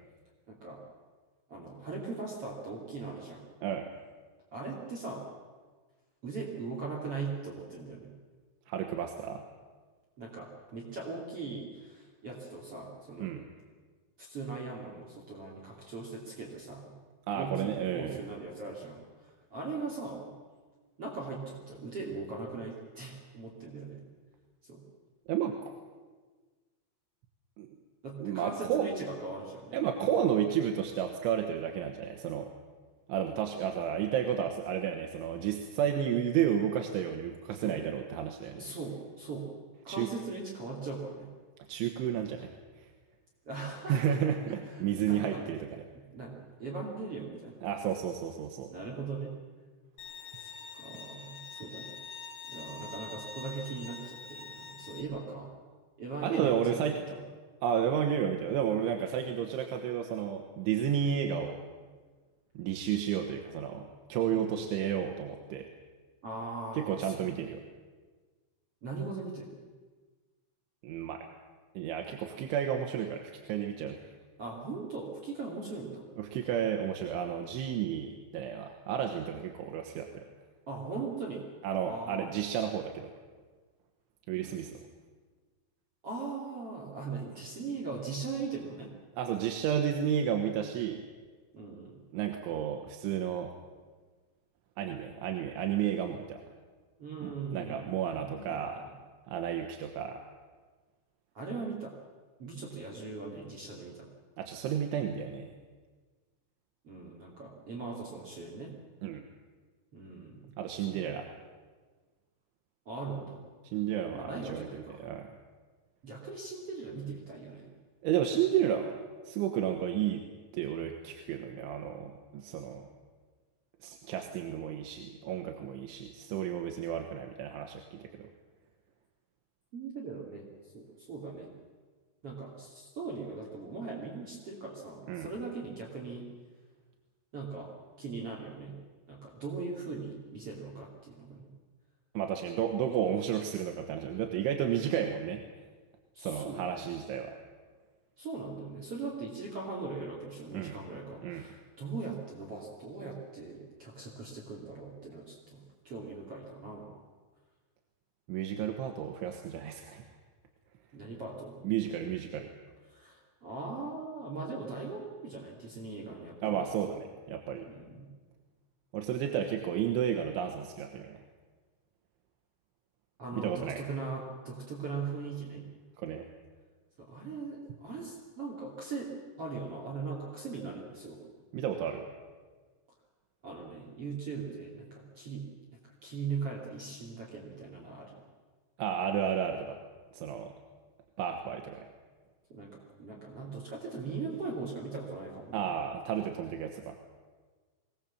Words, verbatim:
なんかあのハルクバスターって大きいのあるじゃん。はい。あれってさ、腕動かなくないって思ってるんだよね。ハルクバスター。なんかめっちゃ大きいやつとさ、その、うん、普通のアイアンマンの外側に拡張してつけてさ、ああこれね、ええー。なるやつあるじゃん。あれがさ、中入っちゃったら腕動かなくないって思ってんだよね。そう。えまあ。だって関節の位置が変わるじゃん。えまあコアの一部として扱われてるだけなんじゃない？その。あでも確かさ言いたいことはあれだよね、その実際に腕を動かしたように動かせないだろうって話だよね。そうそう関節の位置変わっちゃうからね。中空なんじゃない水に入ってるとかね。なんかエヴァンゲリオンみたいな。あそうそうそうそうそう。なるほどね。ああそうだね。いやなかなかそこだけ気になっちゃってる。そうエヴァか。エヴァンゲリオン。あと俺最近あエヴァンゲリオンみたいな。でも俺なんか最近どちらかというとそのディズニー映画を履修しようというか、その教養として得ようと思ってあ結構ちゃんと見てるよ。何語で見てる？まあいや結構吹き替えが面白いから吹き替えで見ちゃう。あ本当吹き替え面白いんだ。吹き替え面白い。あのジーニーじゃないわアラジンとか結構俺は好きだったよ。あ本当にあの あ, あれ実写の方だけどウィル・スミスのあああねディズニー映画を実写で見てるのね。あそう実写のディズニー映画も見たしなんかこう普通のアニメアニメアニメ映画も見た。うんなんかモアナとかアナ雪とかあれは見た。美女と野獣はね実写で見た。あちょっとそれ見たいんだよね。うんなんかエマ・ワトソン主演ね。うんうんあとシンデレラあるんだ。シンデレラは面白いけど逆にシンデレラ見てみたいよね。えでもシンデレラすごくなんかいいって俺聞くけどね。あのそのキャスティングもいいし音楽もいいしストーリーも別に悪くないみたいな話は聞いたけど。シンデレラね そ, そうだね。なんかストーリーがだってもはやみんな知ってるからさ、うん、それだけに逆になんか気になるよね。なんかどういう風に見せるのかっていうのが、ね、まあ確かに ど, どこを面白くするのかって話だって意外と短いもんねその話自体は。そうなんだよね。それだっていちじかんはんぐらいやるわけでしょ。にじかんぐらいか、うん、どうやって伸ばすどうやって脚色していくんだろうっていうのはちょっと興味深いかな。ミュージカルパートを増やすんじゃないですかね。何パート？ミュージカルミュージカルああまあでも大学じゃないディズニー映画にやっぱり。あまあそうだねやっぱり、うん、俺それで言ったら結構インド映画のダンス好きだったよね。あの見たことない。独特な独特な雰囲気ねこれ。あれ、あれ、なんか癖あるよな。あれなんか癖になるんですよ。見たことある？あのね、YouTube でなんか切り、なんか切り抜かれた一瞬だけみたいなのある。あ、あるあるあるとか、その、バークパイとかね。なんか、なんか、どっちかっていうとミームっぽい方しか見たことないかも。ああ、樽で飛んでいくやつとか。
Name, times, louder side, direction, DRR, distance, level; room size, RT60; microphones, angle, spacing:
voice 1, 0.5-0.8 1.5-3.4 4.5-5.3 6.2-8.1 10.2-13.3 14.2-16.9 17.3-20.3 21.0-24.0 24.6-24.8 28.0-29.8 37.5-37.8 38.5-39.5 39.8-41.3 43.4-44.4 44.7-45.5 45.9-47.6 48.7-49.3 50.3-51.9 52.5-55.5 56.0-57.0 64.3-64.6 66.2-67.3 68.8-69.6 74.4-76.0 80.7-81.4 81.8-82.4 86.0-88.9 91.5-91.9 97.0-98.7 101.3-101.9 102.4-104.1 106.8-108.7 109.9-111.1 112.9-113.4 114.1-115.0 116.0-117.7 129.7-130.5 130.7-131.5 132.2-136.3 137.3-137.7 138.0-138.8 139.1-141.5 146.1-146.6 148.2-157.0 160.9-161.6 162.9-166.6 167.6-168.1 173.2-175.7 177.0-179.1 179.4-181.2 183.4-185.4 186.0-188.2 192.5-195.6, right 4 dB, 35° right, -2 dB, 2.7 m, -40 dB
voice 2, 8.7-9.4 13.2-13.4 17.3-18.2 25.3-25.7 27.6-27.7 28.2-28.9 29.7-32.5 33.1-38.6 39.9-40.1 41.7-42.5 42.8-42.9 43.9-45.7 47.6-48.7 56.2-57.0 57.6-61.6 62.6-65.7 66.8-67.6 70.8-71.3 71.7-74.0 76.2-80.2 81.6-83.1 84.3-84.7 89.2-91.0 92.1-93.5 94.8-96.4 97.2-98.8 99.3-100.2 104.4-105.5 109.0-109.2 110.6-111.3 113.6-115.3 118.0-120.2 120.5-122.9 123.8-128.3 135.1-135.3 142.1-145.4 146.2-147.3 150.5-150.8 151.2-151.4 158.3-160.0 161.6-162.5 166.4-167.7 168.9-171.2 173.3-173.8 176.0-176.3 181.5-182.0 188.8-189.8 190.1-190.5 191.2-191.8 195.5-197.0, right 9 dB, 75° right, 3 dB, 3.4 m, -32 dB
Bowed string instrument, 50.0-55.0, left 4 dB, 55° left, 3.3 m, -45 dB
22.5 x 18.5 x 7.3 m, 1.4 s
omnidirectional pair, 5.9 m